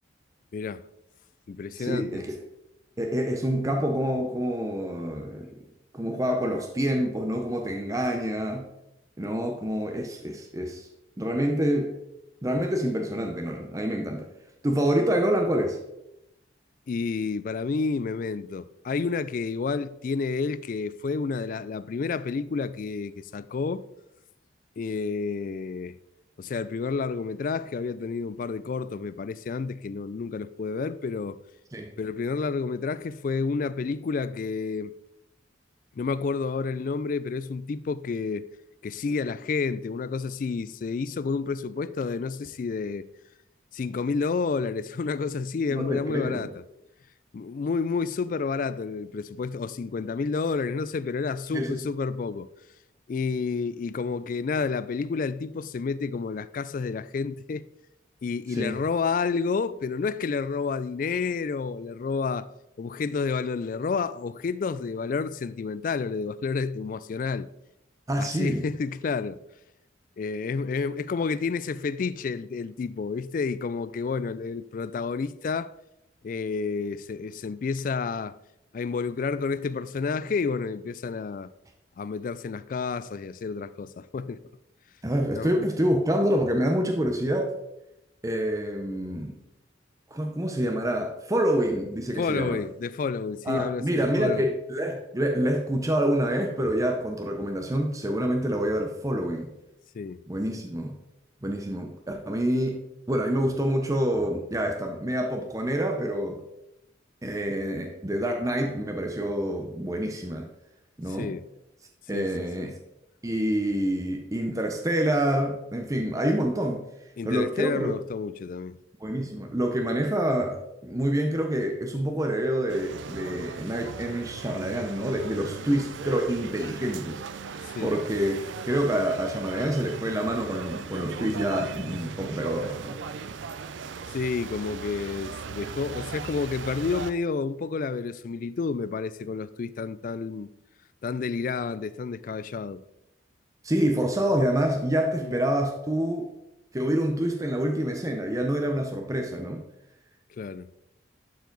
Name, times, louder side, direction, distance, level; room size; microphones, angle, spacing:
voice 1, 0.5-0.8 1.5-2.3 16.9-23.8 24.8-26.0 26.4-31.4 32.0-34.9 36.0-38.4 38.8-43.1 43.7-46.6 47.3-52.5 53.1-57.7 58.2-62.5 62.8-67.5 68.2-69.4 70.2-75.7 76.2-78.4 78.7-81.5 82.0-84.4 85.3-85.7 92.2-94.5 99.9-100.2 111.2-111.4 112.1-112.7 117.2-118.8 127.6-128.0 134.1-140.5 141.0-142.8 145.2-145.3 150.4-150.7, left 4 dB, 45° left, 0.3 m, -30 dB
voice 2, 1.7-2.4 3.0-5.5 5.9-8.7 9.2-10.9 11.2-11.9 12.4-14.3 14.6-15.8 31.7-31.9 45.8-46.5 51.5-51.7 58.5-58.8 68.1-68.6 85.0-87.5 88.2-89.4 90.1-92.6 93.5-99.5 100.3-101.0 101.4-102.8 103.1-106.4 107.2-110.5 111.0-111.3 112.1-112.7 113.2-116.8 117.2-117.9 119.0-133.0 143.6-146.3 146.7-149.6, equal, 15° right, 0.6 m, -27 dB
sound 1, 122.7-137.1, right 5 dB, 80° right, 0.4 m, -38 dB
11.5 x 4.7 x 3.9 m
head